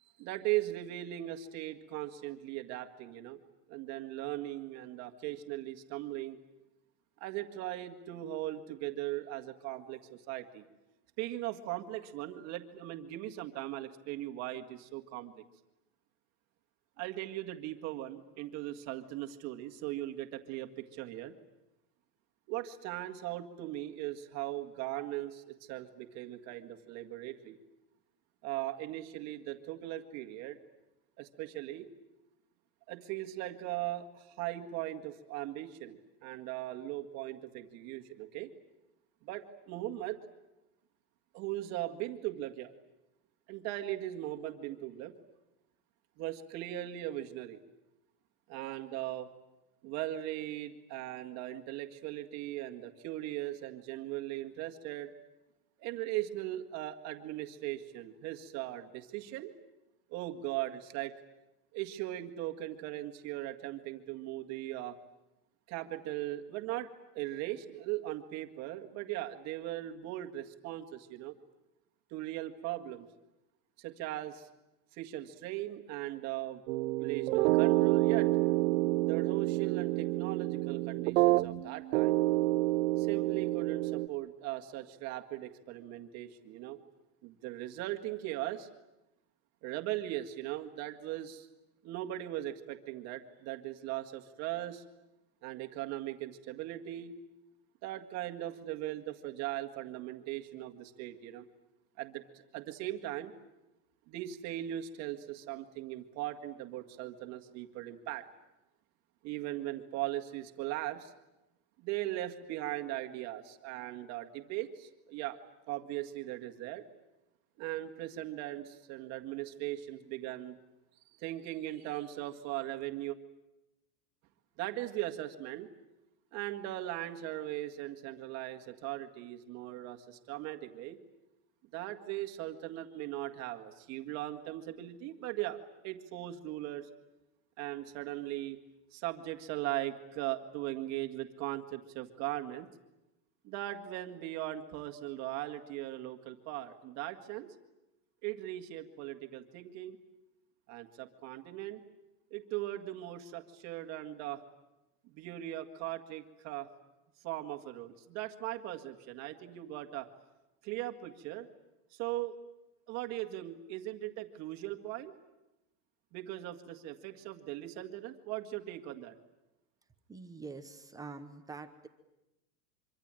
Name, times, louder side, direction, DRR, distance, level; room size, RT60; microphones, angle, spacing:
voice 1, 0.0-3.4 3.7-6.4 7.2-10.6 11.2-15.3 17.0-21.3 22.5-27.6 28.4-30.6 31.2-31.9 32.9-38.5 39.2-40.2 41.3-42.7 43.5-45.2 46.2-47.6 48.5-49.3 49.8-55.1 55.8-59.5 60.1-61.1 61.7-65.0 65.7-71.4 72.1-73.1 73.8-74.5 74.9-76.6 77.0-78.3 79.1-82.2 83.0-86.8 87.2-88.7 89.6-91.5 91.8-94.8 95.4-97.2 97.8-101.5 102.0-103.3 104.1-108.2 109.2-111.1 111.8-115.4 115.7-116.8 117.6-120.6 121.2-123.1 124.6-125.7 126.3-131.0 131.7-135.6 135.8-136.9 137.6-138.6 138.9-142.7 143.4-147.6 148.2-150.0 150.7-151.8 152.3-154.4 155.0-156.7 157.2-160.1 160.6-161.5 161.9-162.4 162.9-165.1 166.1-169.1, right 15 dB, 35° right, 5 dB, 1.9 m, -39 dB
sound 1, 76.7-81.6 81.9-84.1, right 19 dB, 55° right, 0.9 m, -28 dB
voice 2, 170.1-171.9, right 4 dB, 10° right, 6 dB, 1.0 m, -45 dB
25.5 x 25.0 x 9.0 m, 0.95 s
supercardioid pair, 170°, 47 cm